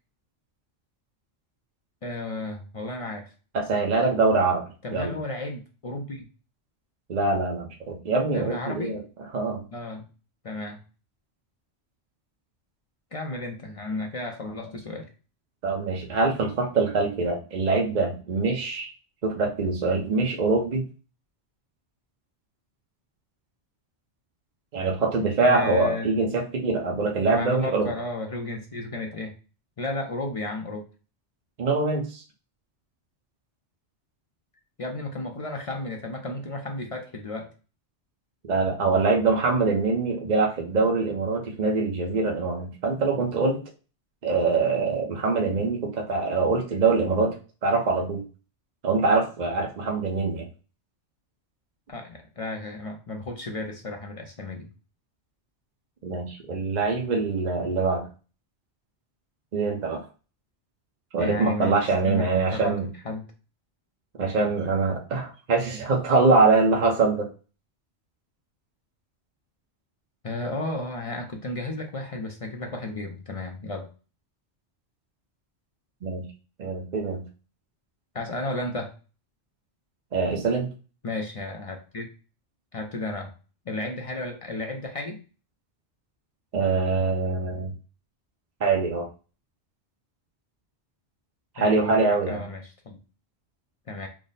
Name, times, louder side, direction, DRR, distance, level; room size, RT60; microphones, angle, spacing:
voice 1, 2.0-3.3 4.8-6.3 8.3-8.9 9.7-10.1 10.4-10.8 13.1-15.1 25.4-26.1 27.3-29.3 29.8-30.8 34.8-37.5 51.9-54.7 61.2-61.7 62.0-62.8 63.0-63.3 70.2-73.9 78.1-78.9 81.0-82.1 82.7-83.3 83.7-85.2 91.6-93.0 93.9-94.1, left 2 dB, 50° left, 3 dB, 0.4 m, -33 dB
voice 2, 3.5-4.6 4.9-5.1 7.1-9.0 9.3-9.6 15.6-18.9 19.2-20.8 24.7-27.9 31.6-32.2 38.5-43.6 44.2-47.4 47.6-48.2 48.8-50.5 56.0-58.1 59.5-60.1 61.1-62.9 64.2-67.3 76.0-76.3 76.6-77.2 80.1-80.7 86.5-87.7 88.6-89.1 91.5-92.4, right 3 dB, 45° right, 1 dB, 0.8 m, -24 dB
3.5 x 2.1 x 3.9 m, 0.35 s
omnidirectional pair, 1.2 m